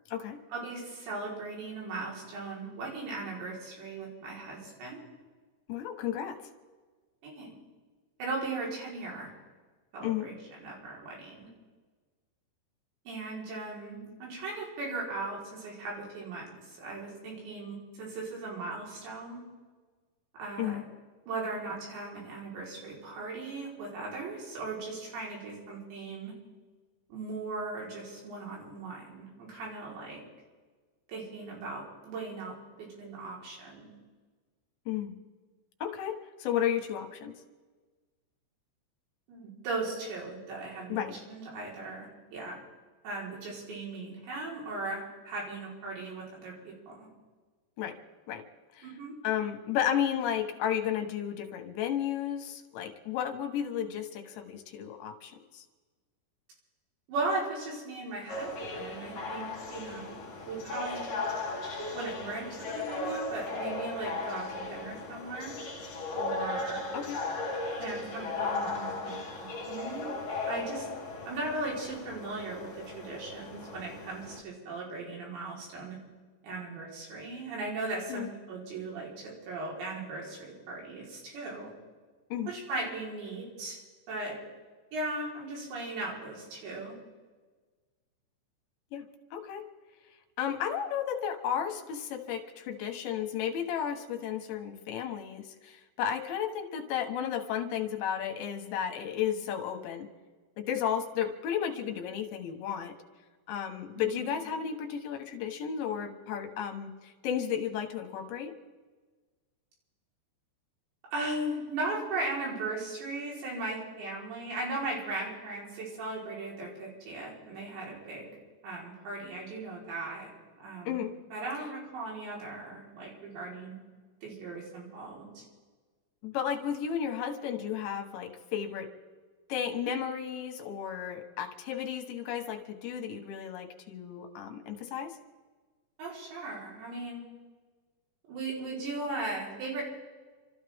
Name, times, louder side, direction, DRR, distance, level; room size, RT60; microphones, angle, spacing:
voice 1, 0.5-5.0 7.2-7.6 8.2-9.3 9.9-10.3 10.6-11.5 13.1-19.4 20.3-20.8 21.3-26.4 27.1-30.2 31.1-33.9 39.3-42.6 43.0-47.1 48.8-49.2 57.1-60.2 60.4-61.1 61.9-65.6 66.1-66.8 67.8-70.1 70.5-70.9 71.3-76.0 76.4-80.4 80.7-81.7 82.5-83.8 84.1-84.4 84.9-87.0 104.0-104.3 111.1-118.3 118.6-120.3 120.6-121.0 121.3-123.8 124.2-125.3 136.0-137.2 138.3-139.8, right 2 dB, 80° right, -4 dB, 6.5 m, -38 dB
voice 2, 5.7-6.4 10.0-10.3 20.6-20.8 34.9-35.2 35.8-37.3 40.9-41.2 47.8-48.0 48.3-48.4 48.7-48.9 49.2-55.7 66.9-67.2 78.1-78.3 82.3-82.5 88.9-89.1 89.3-89.6 90.4-100.1 100.6-103.0 103.5-108.5 120.9-121.1 126.2-128.9 129.5-135.2, left 9 dB, 85° left, 4 dB, 3.7 m, -33 dB
sound 1, 58.3-74.4, left 3 dB, 50° left, 3.0 m, -37 dB
29.0 x 13.5 x 3.6 m, 1.4 s
omnidirectional pair, 5.0 m